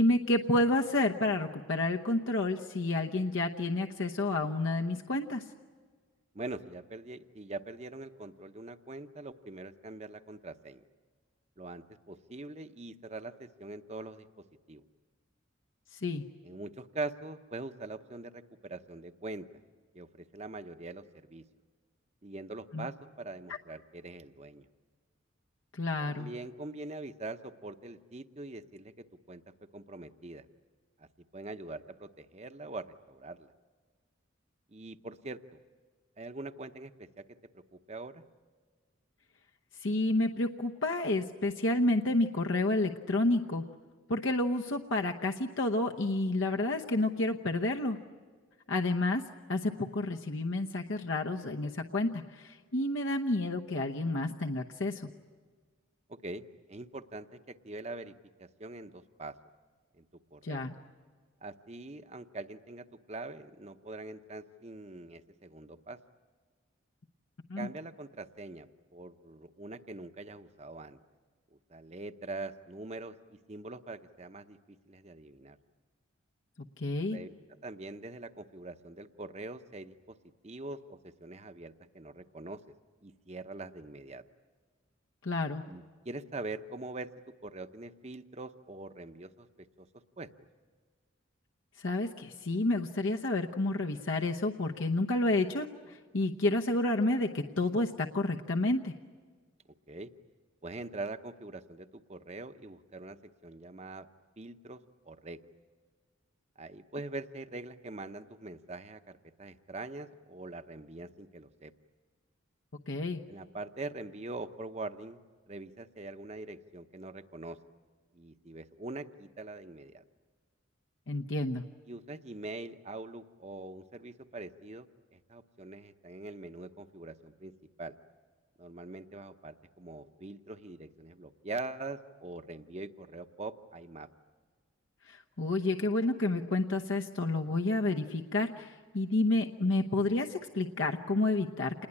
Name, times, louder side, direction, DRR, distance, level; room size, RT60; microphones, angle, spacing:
voice 1, 0.0-5.4 15.9-16.2 22.7-22.9 25.7-26.3 39.8-43.6 44.1-48.0 48.7-49.2 49.5-55.1 60.4-60.7 67.5-67.7 76.8-77.2 85.2-85.6 91.8-98.9 112.9-113.2 121.1-121.6 135.1-141.9, left 2 dB, 70° left, 2 dB, 1.0 m, -30 dB
voice 2, 6.3-10.8 11.6-14.3 14.7-14.8 16.4-19.5 19.9-21.4 22.2-24.7 26.0-29.4 29.7-30.5 31.0-31.1 31.3-33.5 34.7-35.6 36.2-37.2 37.5-38.2 56.1-58.1 58.4-59.3 60.0-60.1 60.3-60.6 61.4-66.0 67.6-71.0 71.7-74.6 74.9-75.6 77.1-77.3 77.6-80.2 80.4-82.6 83.0-84.2 85.7-87.1 87.4-89.5 89.8-89.9 90.2-90.3 99.9-100.1 100.6-103.2 103.4-104.1 104.4-104.8 105.1-105.4 106.6-111.7 113.3-117.6 118.1-120.0 121.8-124.9 125.1-127.5 127.8-127.9 128.6-134.1, right 2 dB, 30° right, 10 dB, 0.9 m, -43 dB
28.0 x 20.5 x 9.8 m, 1.5 s
head